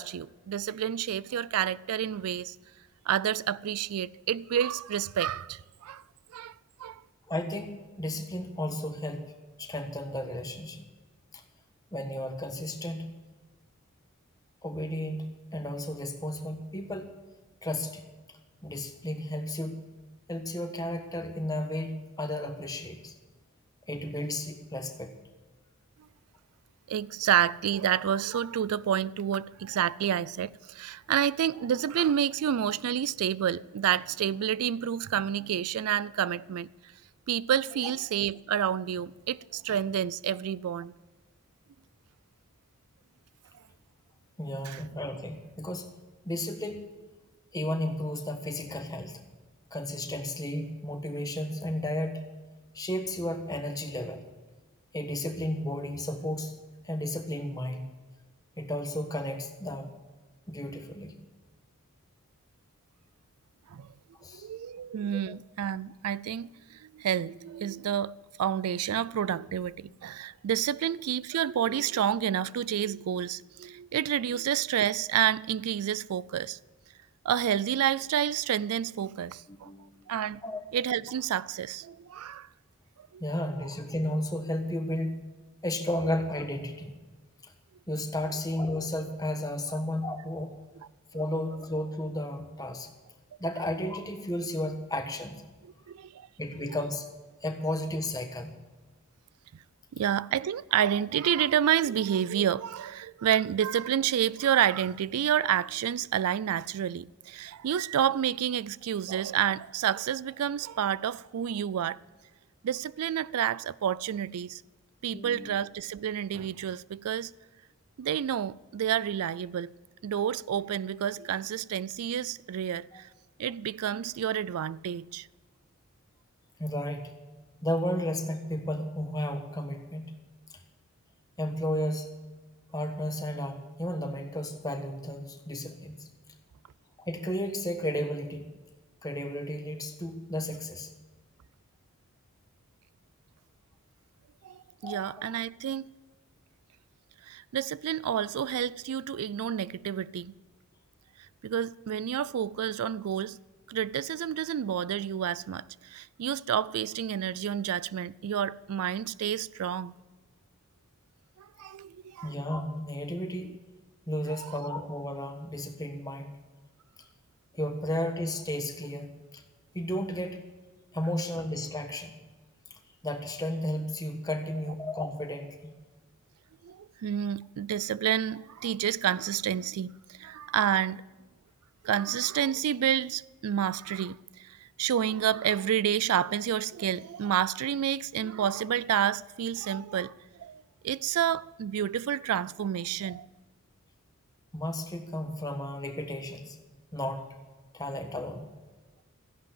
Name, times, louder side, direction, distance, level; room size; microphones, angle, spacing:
voice 1, 0.0-2.6 3.1-6.0 6.3-6.5 6.8-7.0 26.9-36.7 37.3-40.9 44.7-44.8 63.7-63.9 64.3-66.5 66.9-68.1 68.4-76.6 77.2-79.7 80.1-80.4 80.7-82.5 83.1-83.2 95.9-96.3 96.7-96.8 99.9-112.0 112.6-114.6 115.0-117.3 118.0-119.7 120.0-123.1 123.4-125.3 144.4-145.8 147.3-150.3 151.4-153.4 153.7-155.6 155.9-159.9 161.6-162.3 163.4-163.5 164.4-164.5 176.6-179.9 180.2-181.0 181.8-184.2 184.8-190.1 190.4-193.3, right 9 dB, 85° right, 0.4 m, -29 dB
voice 2, 7.3-9.2 9.6-10.8 11.3-11.4 11.9-13.1 14.6-17.1 17.6-18.0 18.6-19.8 20.3-23.1 23.9-25.1 44.4-45.9 46.2-46.9 47.5-49.2 49.7-52.3 52.7-54.2 54.9-56.6 56.8-57.9 58.6-59.9 60.5-61.1 64.2-64.5 65.3-65.4 79.5-79.9 80.4-80.6 83.2-85.2 85.6-87.0 87.4-87.5 87.9-90.5 91.1-92.9 93.4-95.4 96.4-97.1 97.4-98.5 115.1-115.6 122.9-123.0 126.6-127.1 127.6-130.2 131.4-132.1 132.7-136.1 137.0-138.5 139.0-140.9 144.8-145.1 162.2-163.6 164.1-166.4 167.5-169.4 169.7-170.4 170.9-172.1 172.7-175.7 194.5-196.6 196.9-197.2 197.7-198.6, left 1 dB, 15° left, 1.3 m, -33 dB
14.5 x 10.5 x 7.7 m
head